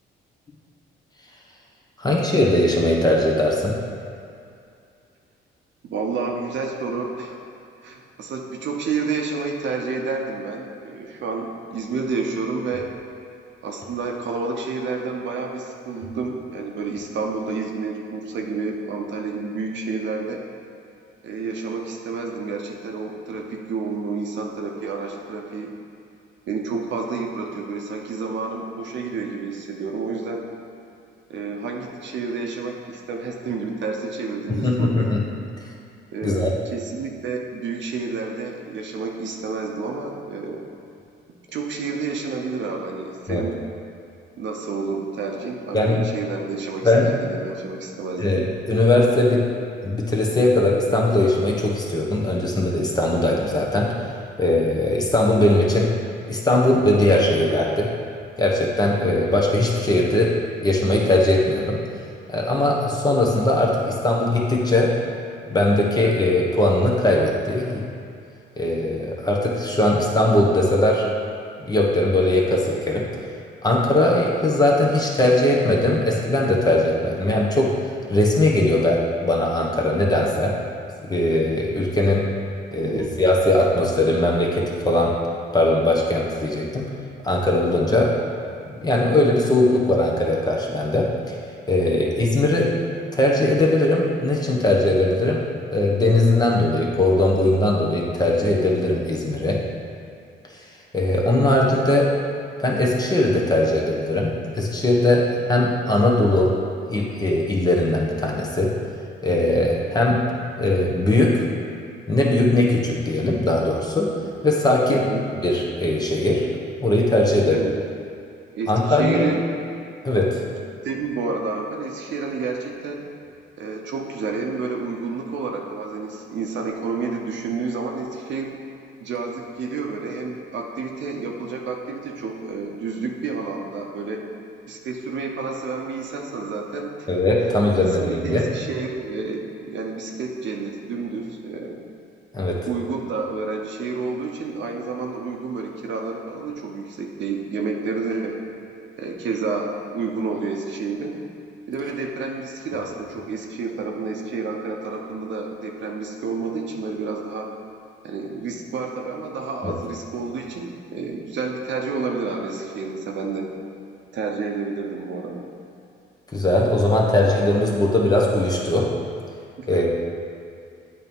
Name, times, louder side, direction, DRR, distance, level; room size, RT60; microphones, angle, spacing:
voice 1, 2.0-3.8 34.5-35.2 36.2-36.5 43.3-43.4 45.7-46.0 46.8-47.1 48.2-49.4 49.8-53.9 54.4-55.9 56.3-57.9 58.4-60.3 60.6-61.8 62.3-64.9 65.4-67.8 68.6-71.1 71.6-73.1 73.6-77.7 78.1-80.5 81.0-82.3 82.7-85.1 85.5-86.9 87.2-88.1 88.8-91.3 91.7-92.7 93.1-95.4 95.7-99.6 100.9-102.1 102.6-106.5 106.9-108.7 109.2-110.2 110.6-111.4 112.1-114.1 114.4-115.1 115.4-116.5 116.8-117.6 118.7-119.3 120.0-120.3 137.1-138.5 142.3-142.6 159.6-159.7 166.3-168.9 169.7-169.9, left 1 dB, 20° left, -2 dB, 1.2 m, -20 dB
voice 2, 5.8-7.4 7.8-12.9 13.6-20.4 21.2-25.7 26.5-30.5 31.3-35.1 36.1-40.7 41.5-43.6 44.4-48.5 82.7-83.1 114.9-115.2 117.5-117.8 118.5-119.5 120.4-123.0 123.6-128.5 129.0-134.2 134.6-137.1 137.8-141.8 142.7-148.4 149.0-151.2 151.7-157.5 158.0-163.5 164.1-165.5 169.6-169.8, right 4 dB, 70° right, 2 dB, 0.8 m, -29 dB
8.3 x 3.1 x 5.4 m, 2.5 s
cardioid pair, 90°, 20 cm